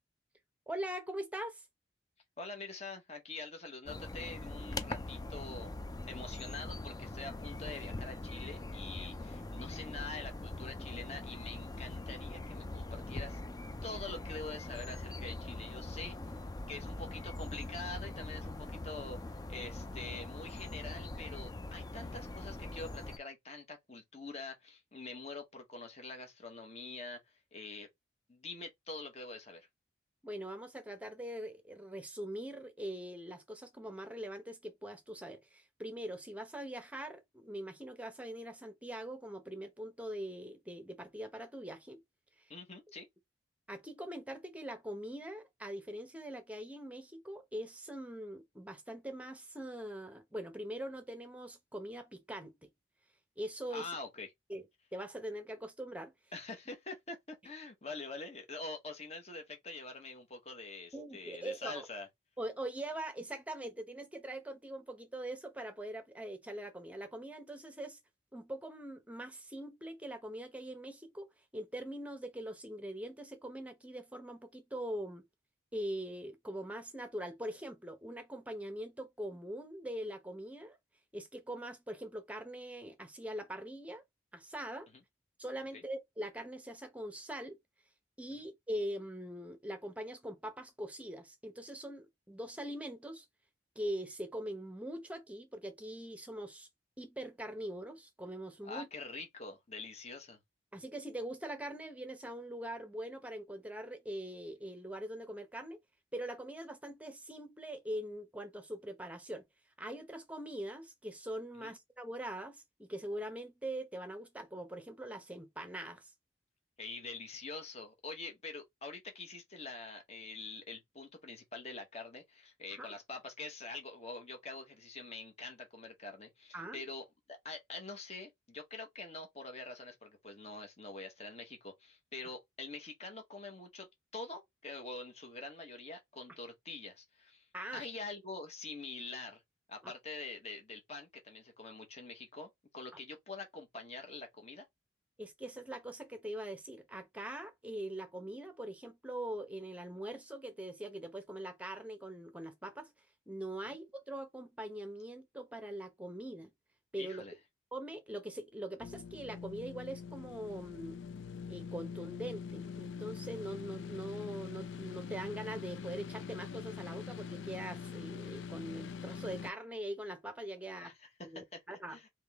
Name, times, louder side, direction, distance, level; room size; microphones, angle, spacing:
voice 1, 0.7-1.7 30.2-42.0 43.7-52.7 53.4-53.9 54.5-54.6 54.9-56.1 60.9-61.9 62.4-68.0 68.3-71.3 71.5-75.2 75.7-80.8 81.1-84.0 84.3-84.9 85.4-87.6 88.2-93.3 93.8-96.7 97.0-98.9 100.7-105.8 106.1-109.4 109.8-116.1 122.7-122.9 126.5-126.8 137.5-137.9 139.8-139.9 145.2-152.9 153.3-156.5 156.9-157.2 157.7-161.0 161.5-170.9 171.2-172.0, right 1 dB, 10° right, 0.8 m, -42 dB
voice 2, 2.4-5.7 6.0-13.4 13.8-16.4 16.7-27.9 28.3-29.7 42.5-43.1 53.7-54.3 56.3-62.1 85.7-85.8 98.6-100.4 111.6-111.8 116.8-133.9 134.1-137.5 137.7-139.4 139.7-144.6 153.7-153.8 157.0-157.3 170.8-171.6 171.9-172.1, left 3 dB, 35° left, 1.2 m, -45 dB
sound 1, 3.9-23.2, left 2 dB, 20° left, 0.4 m, -42 dB
sound 2, 158.8-169.5, left 6 dB, 85° left, 0.4 m, -44 dB
3.5 x 3.0 x 3.5 m
head